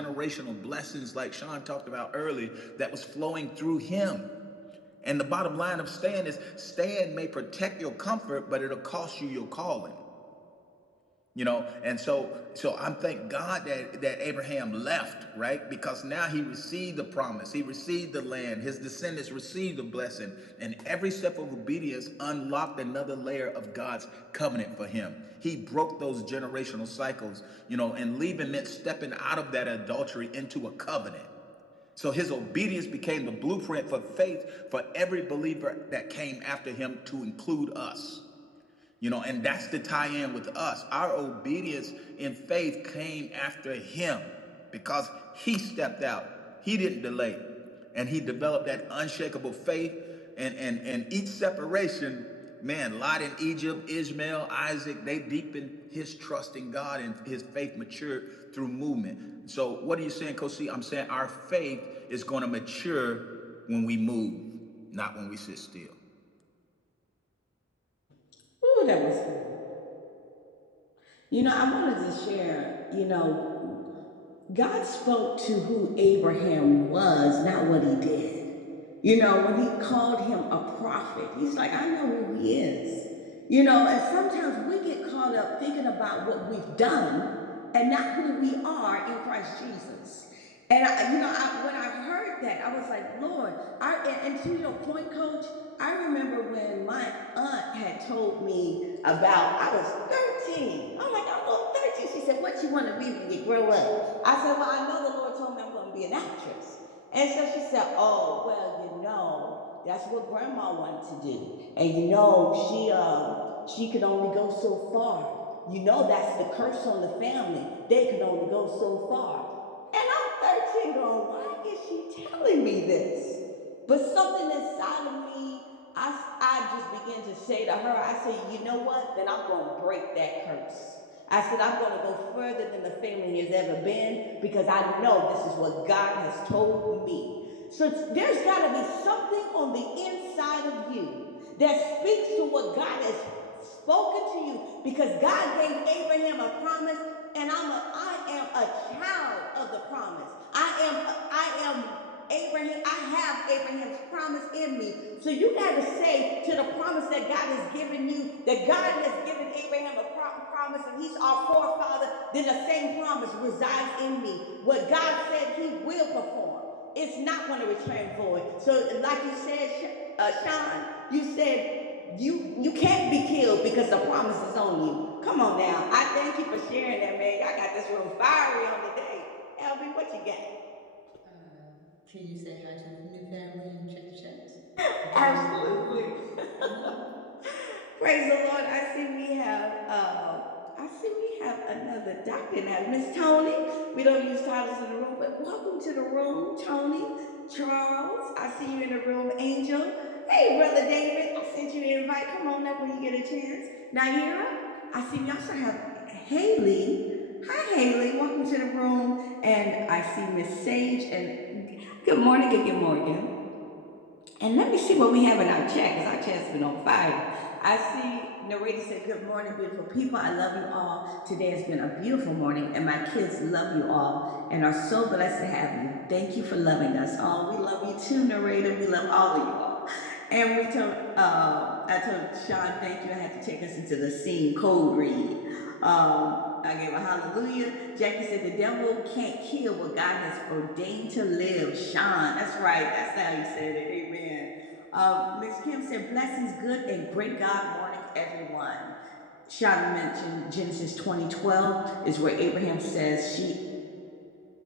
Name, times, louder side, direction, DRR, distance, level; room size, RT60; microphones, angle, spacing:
voice 1, 0.0-4.3 5.0-9.9 11.4-25.2 25.4-31.2 32.0-38.2 39.0-44.2 44.7-46.2 46.6-47.4 47.9-49.9 50.4-52.3 52.6-58.2 58.5-59.2 59.4-61.8 62.1-63.3 63.7-64.4 64.9-65.9, equal, ahead, 8 dB, 0.4 m, -33 dB
voice 2, 68.6-69.5 71.3-73.8 74.5-78.4 79.0-82.8 83.5-87.3 87.7-93.5 93.8-95.4 95.8-97.1 97.4-98.8 99.0-103.9 104.2-106.6 107.1-109.5 109.8-111.5 111.8-113.4 113.7-115.3 115.7-119.4 119.9-123.4 123.9-125.6 125.9-126.1 126.4-130.9 131.3-137.3 137.7-141.2 141.6-143.2 143.6-144.6 144.8-147.0 147.3-150.3 150.5-152.0 152.3-154.9 155.2-166.6 167.0-169.9 170.2-170.8 171.1-171.6 172.1-179.2 179.6-180.4 184.8-186.1 186.4-186.9 187.4-190.4 190.8-197.1 197.5-203.6 203.9-204.5 204.9-205.8 206.1-207.0 207.4-213.3 214.4-224.2 224.5-244.5 244.9-249.1 249.5-253.5, left 3 dB, 55° left, 1 dB, 0.7 m, -27 dB
voice 3, 181.2-184.6 185.0-186.2 186.7-187.0, right 1 dB, 65° right, -1 dB, 1.8 m, -42 dB
25.0 x 8.3 x 3.3 m, 2.9 s
head